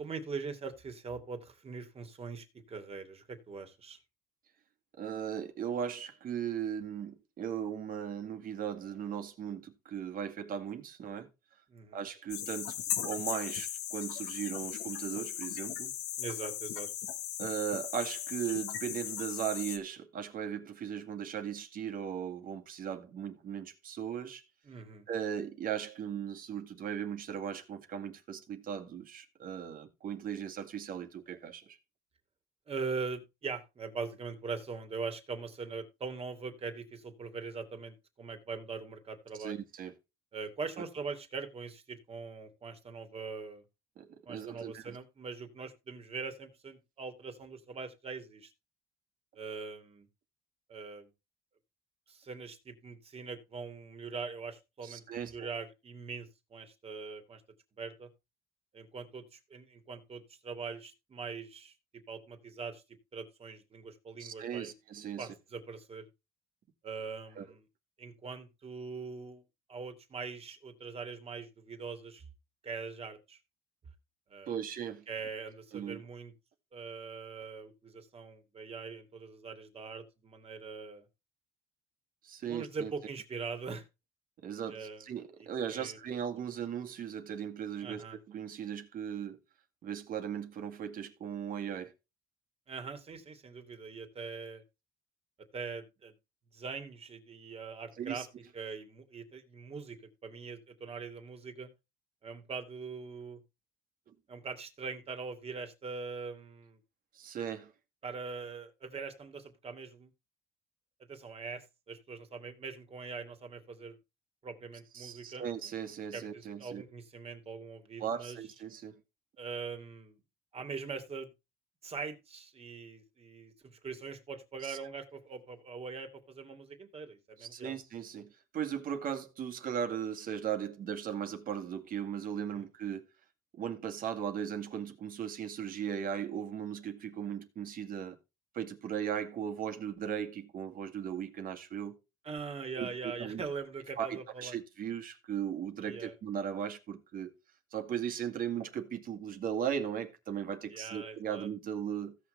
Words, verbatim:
Como a inteligência artificial pode redefinir funções e carreiras? O que é que tu achas? Ah, eu acho que hum, é uma novidade no nosso mundo que vai afetar muito, não é? Uhum. Acho que tanto ou mais quando surgiram os computadores, por exemplo. Exato, exato. Ah, acho que dependendo das áreas, acho que vai haver profissões que vão deixar de existir ou vão precisar de muito menos pessoas. Uhum. Ah, e acho que, hum, sobretudo, vai haver muitos trabalhos que vão ficar muito facilitados, ah, com a inteligência artificial. E tu, o que é que achas? Uh, yeah, é basicamente por essa onda. Eu acho que é uma cena tão nova que é difícil prever exatamente como é que vai mudar o mercado de trabalho. Sim, sim. Uh, quais são os trabalhos que quer que vão existir com, com esta nova com esta nova Exatamente. cena, mas o que nós podemos ver é cem por cento a alteração dos trabalhos que já existem. Um, uh, Cenas tipo medicina que vão melhorar, eu acho pessoalmente que vão Sim, sim. melhorar imenso com esta, com esta descoberta, enquanto outros, en- enquanto outros trabalhos mais tipo automatizados, tipo traduções de línguas para línguas, Sim, vai sim, sim, sim. quase desaparecer. Ahm, enquanto há outros mais, outras áreas mais duvidosas, que é as artes, Pois ahm, sim. que é, anda-se a ver Hum, muito ah, a utilização da A I em todas as áreas da arte de maneira, sim, vamos dizer, sim, pouco sim. inspirada. Exato. Eh, Sim, e aliás, já se que vê em alguns anúncios até de empresas aham, bastante conhecidas que vê-se claramente que foram feitas com A I. aham, sim, sim, sem dúvida. E até, até eh, desenhos e, e a arte Sim, sim. gráfica e, mu- e até- e música, que para mim eu estou na área da música, é um bocado é um bocado estranho estar a ouvir esta hum, Sim, estar a, a ver esta mudança porque há mesmo atenção, é essa, as pessoas não sabem, mesmo com A I não sabem fazer propriamente música, sim, sim, sim, porque é sim, preciso sim, sim. algum conhecimento, algum ouvido, Claro, sim, mas sim, sim. Hum, há mesmo essa sites e, e subscrições que podes pagar a um gajo para, ao, ao ao A I para fazer uma música inteira. Isso é mesmo Sim, real. sim, sim. Pois eu por acaso, tu se calhar eh, se és da área, deves estar mais a par do que eu, mas eu lembro-me Hum. que o ano passado, ou há dois anos, quando começou assim a surgir A I, houve uma música que ficou muito conhecida, feita por A I, com a voz do Drake e com a voz do The Weeknd, acho eu. Ah, E yeah, aquilo yeah, yeah. estava no Eu lembro do que Spotify, estás a estava falar. cheio de views, que o Drake teve Yeah, que mandar abaixo, porque só depois disso entra em muitos capítulos da lei, não é? Que também vai ter que ser yeah, criada exato. muita lei,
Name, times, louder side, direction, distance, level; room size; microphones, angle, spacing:
voice 1, 0.0-4.0 11.7-12.1 16.2-16.9 24.7-25.1 32.7-39.6 40.3-43.6 44.3-48.5 49.3-50.1 50.7-51.1 52.1-57.4 57.8-58.1 58.7-62.8 63.1-64.7 65.2-66.1 66.8-67.6 68.0-69.4 69.7-72.3 72.6-73.4 74.3-74.6 75.1-76.3 76.7-81.1 82.5-83.9 84.7-85.1 85.7-86.0 87.8-88.2 92.7-94.6 95.5-96.1 96.5-98.3 98.5-101.7 102.2-103.4 104.3-106.8 108.0-110.1 111.1-114.0 114.4-115.4 116.1-118.4 119.4-120.2 120.5-121.3 121.8-127.7 132.5-132.6 142.2-144.6 145.8-146.1 150.7-151.5, right 4 dB, 35° right, 2.6 m, -42 dB
voice 2, 5.0-11.3 11.9-15.9 17.4-24.4 25.1-31.8 39.4-39.9 44.0-45.0 54.8-55.5 64.2-65.3 67.4-67.5 74.5-75.1 75.7-76.0 82.2-82.9 84.4-89.4 89.8-91.9 98.0-98.3 104.1-104.2 107.1-107.7 114.9-116.8 118.0-119.0 124.6-124.8 127.4-133.1 133.5-138.2 138.5-142.0 142.8-142.9 143.2-143.4 144.0-147.3 147.7-152.2, right 8 dB, 55° right, 2.1 m, -37 dB
sound 1, 12.3-19.8, left 11 dB, 90° left, 1.6 m, -38 dB
16.0 x 6.2 x 3.3 m
cardioid pair, 110°, 17 cm